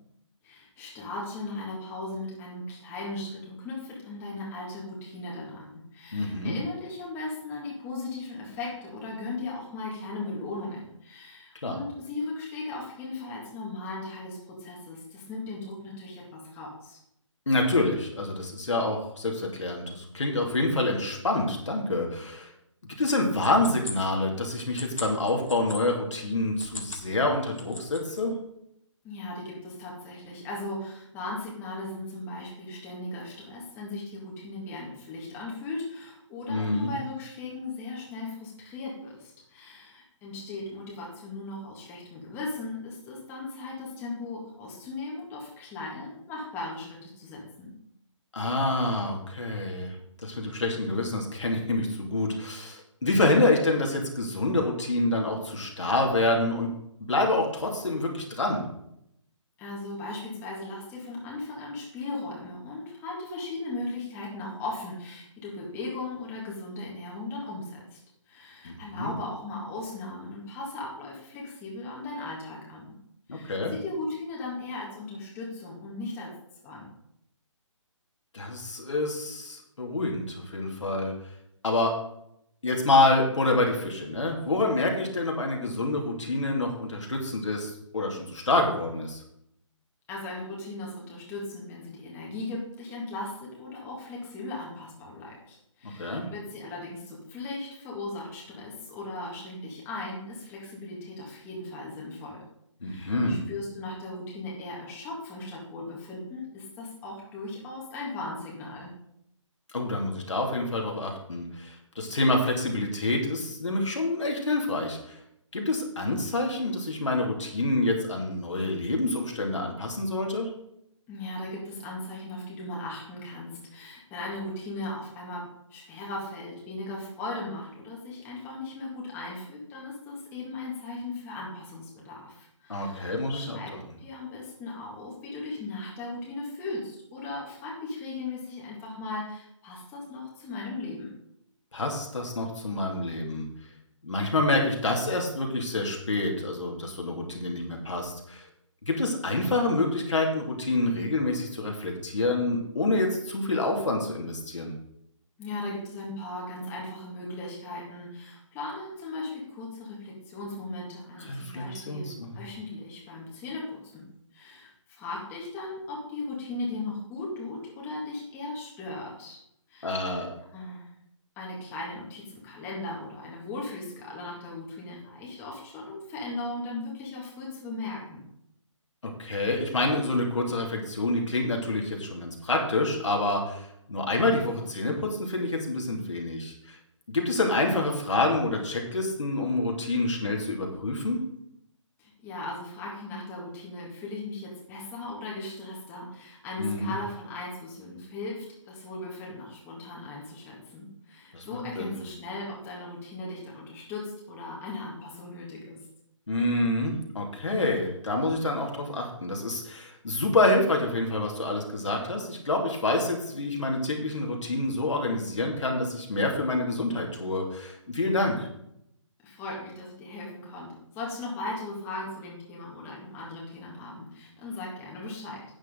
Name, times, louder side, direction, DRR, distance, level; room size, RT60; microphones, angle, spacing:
voice 1, 0.4-17.0 29.0-47.7 59.6-68.0 68.3-72.9 73.3-76.3 76.6-76.9 90.1-102.4 102.8-108.9 121.1-125.4 125.7-141.1 155.4-164.0 164.3-169.4 169.7-170.2 170.5-170.9 171.4-178.2 192.0-205.8 219.2-225.4, left 2 dB, 15° left, -3 dB, 2.4 m, -37 dB
voice 2, 6.1-6.6 11.6-11.8 17.5-22.5 23.0-28.3 36.5-36.9 48.3-49.9 50.2-56.7 57.0-58.6 68.6-69.1 73.3-73.7 78.3-81.1 81.6-81.9 82.6-89.2 96.0-96.3 102.8-103.4 109.7-115.2 115.5-120.5 132.7-133.6 141.7-143.5 144.0-148.4 148.8-154.7 161.3-162.4 169.8-170.3 179.2-186.8 187.1-191.2 196.6-196.9 201.3-201.4 201.8-201.9 206.3-218.5, left 2 dB, 65° left, 0 dB, 2.6 m, -27 dB
sound 1, 23.0-25.8 26.4-27.1 27.4-28.2, left 2 dB, 90° left, 2.5 m, -40 dB
11.0 x 9.1 x 3.9 m, 0.76 s
figure-of-eight pair, 145°, 17 cm